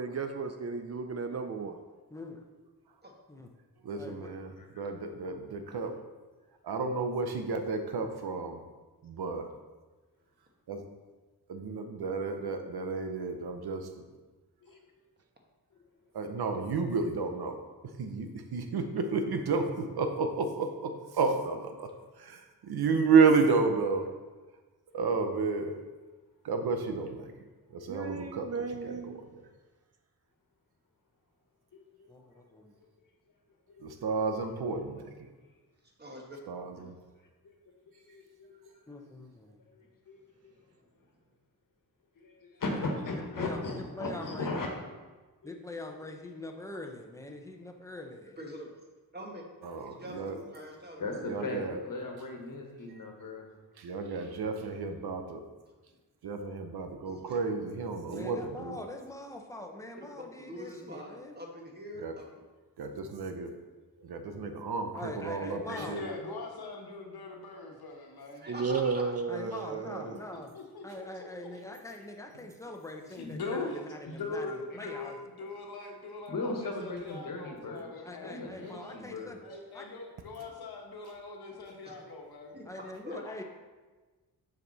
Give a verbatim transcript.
And guess what, Skinny? You looking at number one. Mm-hmm. Listen, man, the, the, the, the cup, I don't know where she got that cup from, but that's, that, that, that, that ain't it. I'm just, uh, no, you really don't know. you, you really don't know. Oh, you really don't know. Oh, man. God bless you, though, Maggie. That's a hell of a cup that you got going. The star's important, Maggie. Stars, stars important. This playoff race, this playoff race heating up early, man. It's heating up early. Oh, that's the best. The playoff race is heating up early. Y'all got Jeff in here about to, Jeff in here about to go crazy. He don't know man, what to do. Maul, that's my fault, man. Maul did this shit, man. Up in here. Got, got this nigga. Got this nigga arm crippled all up. Go outside and do the dirty bird for him, man. Hey, Maul, no, no. Hey, hey, hey, nigga, I can't, nigga, I can't celebrate a team that's not in the playoffs. Do it like, do it like. We don't celebrate them dirty birds. Hey, hey, hey, Maul, I can't celebrate. Go outside and do it like O J Santiago, man. Hey, man, you, hey.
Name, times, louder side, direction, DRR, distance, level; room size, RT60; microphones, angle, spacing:
voice 1, 0.0-1.8 27.9-29.2 68.5-70.2, right 4 dB, 45° right, 7 dB, 0.5 m, -34 dB
voice 2, 2.1-2.4 3.3-3.5 4.0-4.3 32.1-32.7 38.9-39.6 42.7-44.5 45.4-48.4 58.1-61.4 64.9-66.0 69.3-70.5 70.8-75.2 78.0-79.4 79.7-79.9 82.7-83.4, left 2 dB, 10° left, 2 dB, 0.8 m, -43 dB
voice 3, 3.8-6.0 6.6-8.6 9.0-9.5 10.7-10.8 11.5-13.8 16.1-21.9 22.2-24.1 24.9-25.7 26.4-27.3 27.7-28.5 28.8-29.4 33.8-35.1 36.5-36.9 49.6-50.4 51.3-51.8 53.8-55.4 56.2-58.8 62.0-62.1 62.8-63.5 64.0-66.0, right 4 dB, 85° right, 6 dB, 0.8 m, -31 dB
voice 4, 31.7-32.3 38.1-38.7 39.7-40.2 42.2-45.0 51.0-53.5 75.4-75.5 76.3-79.4, left 2 dB, 60° left, 2 dB, 1.4 m, -37 dB
voice 5, 36.0-36.4 36.7-36.9 40.5-40.6 48.4-48.7 49.1-49.4 49.8-51.2 55.9-56.0 56.3-56.4 57.0-57.4 59.7-62.4 68.3-69.0 81.8-81.9 82.5-83.2, equal, 25° right, 0 dB, 1.4 m, -45 dB
voice 6, 65.7-68.5 70.1-71.5 72.3-72.4 73.1-79.0 79.4-82.6 83.1-83.3, left 3 dB, 75° left, 1 dB, 1.3 m, -41 dB
7.4 x 5.3 x 4.1 m, 1.3 s
wide cardioid pair, 110°, 37 cm